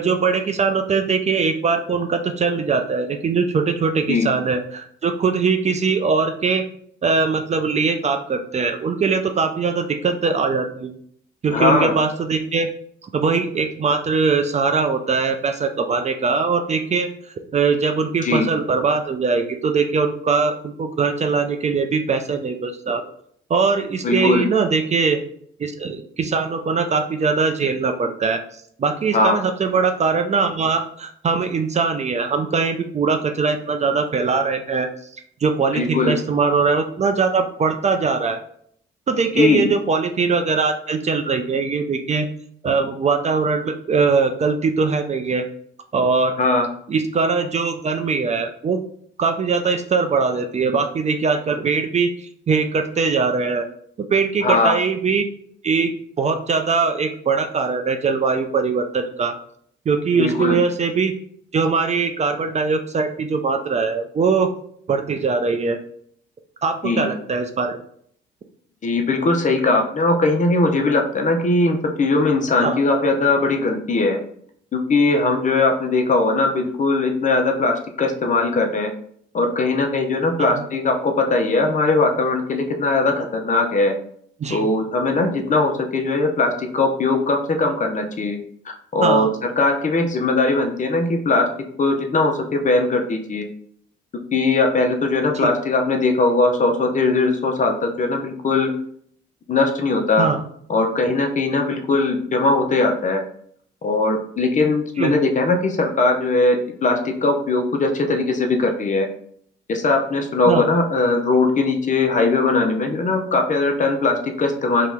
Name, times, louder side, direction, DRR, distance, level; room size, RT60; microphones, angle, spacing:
voice 1, 0.0-6.6 7.0-10.9 11.4-12.7 13.1-17.1 17.5-23.0 23.5-25.2 25.6-28.4 28.8-34.9 35.4-38.4 39.1-42.3 42.6-45.4 45.9-46.3 46.9-48.8 49.2-53.7 54.1-55.3 55.6-55.9 56.2-59.3 59.9-61.1 61.5-64.5 64.9-65.8 66.6-67.8 72.6-72.8 80.4-80.6 84.4-84.7 89.0-89.3 95.4-95.5 100.2-100.4 105.0-105.1 110.5-110.6, right 4 dB, 35° right, 6 dB, 0.4 m, -21 dB
voice 2, 11.5-11.9 18.2-18.5 24.0-24.5 29.1-29.4 35.7-36.1 39.3-39.7 46.4-46.7 54.4-54.8 60.1-60.6 66.8-67.1 68.8-74.2 74.7-78.9 79.3-83.9 84.5-88.4 88.6-91.5 91.8-93.5 94.3-98.7 99.5-100.3 100.7-103.2 103.8-109.1 109.7-114.9, left 3 dB, 40° left, 4 dB, 0.7 m, -20 dB
3.0 x 2.9 x 3.6 m, 0.63 s
cardioid pair, 90°, 20 cm